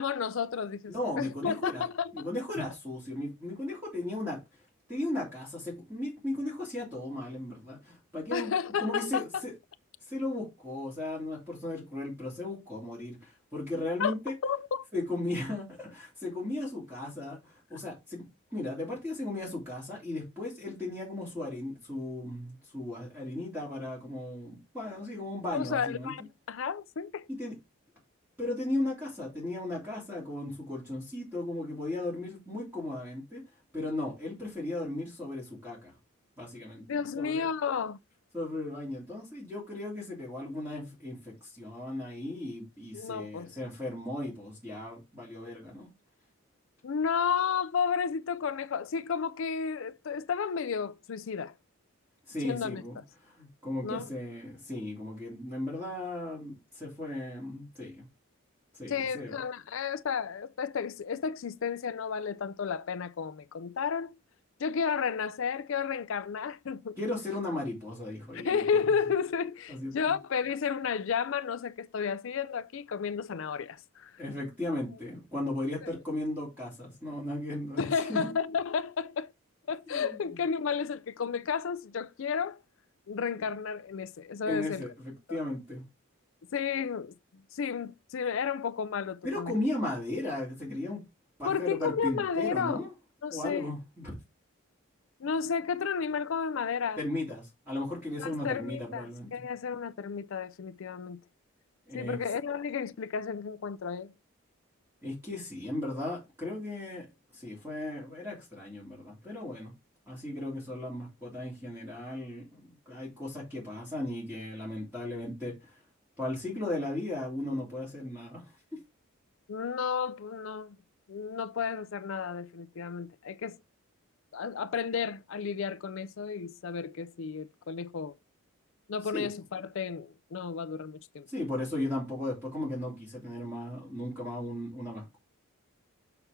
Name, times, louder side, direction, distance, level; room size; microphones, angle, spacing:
voice 1, 0.0-2.3 8.3-9.4 14.0-14.1 14.4-14.8 25.5-27.3 36.9-38.0 42.9-43.6 46.8-51.5 52.4-52.8 53.8-54.1 58.9-64.1 64.6-67.0 68.3-74.1 75.8-75.9 77.8-79.3 79.7-82.6 83.1-84.8 85.3-85.4 86.5-87.1 87.5-89.5 91.4-92.8 93.2-93.6 95.2-97.0 98.2-101.2 101.9-104.1 119.5-120.8 121.1-123.6 124.3-128.1 128.9-131.3, left 6 dB, 65° left, 0.4 m, -32 dB
voice 2, 0.9-1.8 2.1-4.4 4.9-8.5 8.8-9.5 10.1-14.3 14.9-26.1 27.3-27.5 28.4-33.4 33.7-35.9 36.4-36.8 37.1-37.5 38.3-45.9 52.3-58.1 58.7-59.4 67.0-68.9 69.7-70.1 74.2-78.3 79.9-80.4 84.5-85.8 89.2-91.0 91.4-92.9 93.3-94.1 97.0-99.3 101.9-102.2 105.0-107.1 107.3-109.7 110.1-115.8 116.2-118.5 129.1-129.3 131.3-135.2, left 1 dB, 10° right, 3.1 m, -36 dB
6.9 x 5.8 x 3.5 m
head